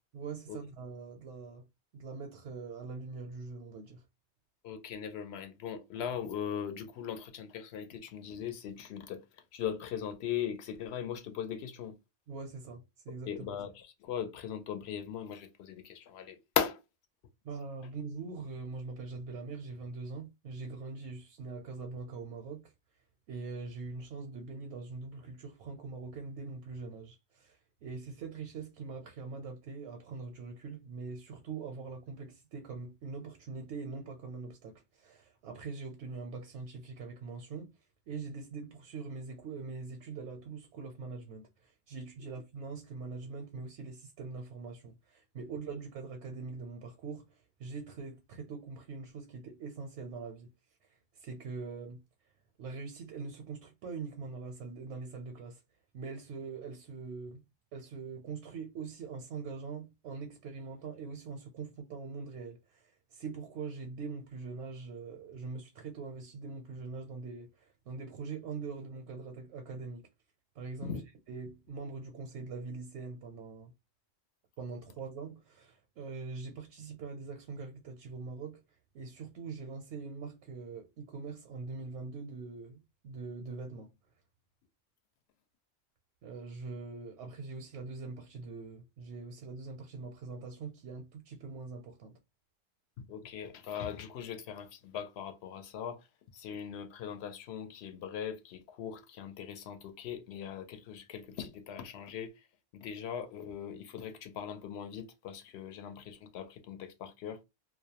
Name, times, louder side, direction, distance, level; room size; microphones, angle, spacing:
voice 1, 0.1-1.6 1.9-4.0 12.3-13.5 17.4-22.7 23.3-37.7 38.1-50.5 51.1-52.0 52.6-55.6 55.9-57.4 57.7-70.1 70.6-71.0 71.3-73.7 74.6-78.6 78.9-83.9 86.2-92.2, right 4 dB, 80° right, 0.9 m, -43 dB
voice 2, 4.6-9.2 9.5-12.0 13.3-16.8 45.4-45.5 70.8-71.0 93.0-96.1 96.3-102.5 102.7-107.4, left 8 dB, 70° left, 0.8 m, -39 dB
2.3 x 2.0 x 2.8 m
omnidirectional pair, 1.1 m